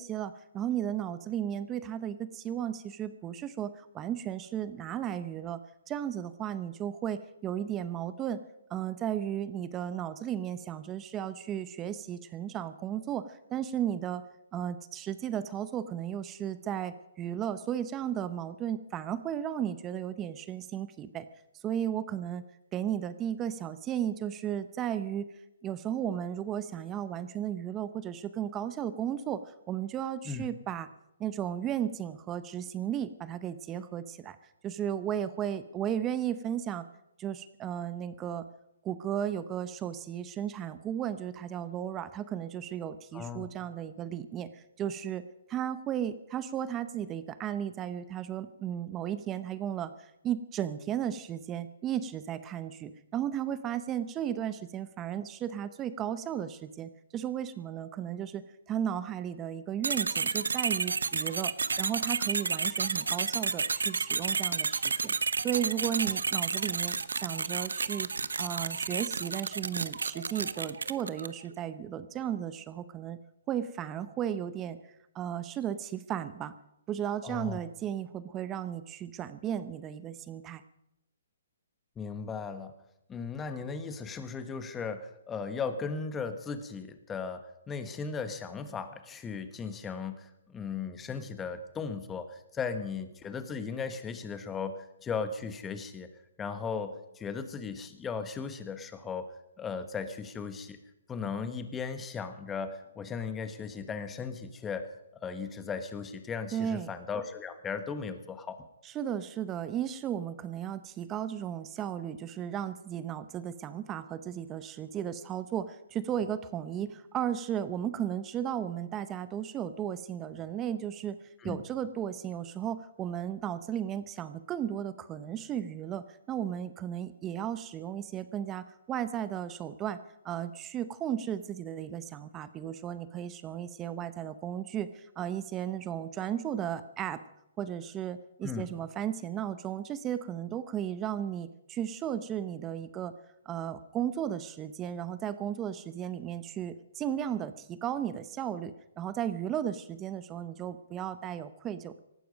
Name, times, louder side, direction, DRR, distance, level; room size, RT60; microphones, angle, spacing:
voice 1, 0.0-5.6 5.9-8.4 8.7-14.2 14.5-21.3 21.6-22.4 22.7-25.3 25.6-30.9 31.2-34.4 34.6-36.9 37.2-38.4 38.8-45.2 45.5-65.1 65.4-68.1 68.4-73.2 73.5-74.8 75.1-76.5 76.9-80.6 106.5-106.9 108.8-121.2 121.4-130.0 130.2-137.2 137.6-143.1 143.5-151.9, right 10 dB, 20° right, 13 dB, 0.8 m, -35 dB
voice 2, 43.1-43.4 77.2-77.7 82.0-82.7 83.1-96.1 96.4-99.3 99.6-100.8 101.1-104.9 105.2-108.6 121.4-121.6 138.4-138.6, left 5 dB, 15° left, 9 dB, 1.3 m, -37 dB
sound 1, 59.8-71.4, right 5 dB, 85° right, 0.8 m, -31 dB
18.5 x 14.5 x 5.2 m, 0.85 s
hypercardioid pair, 145°, 0 cm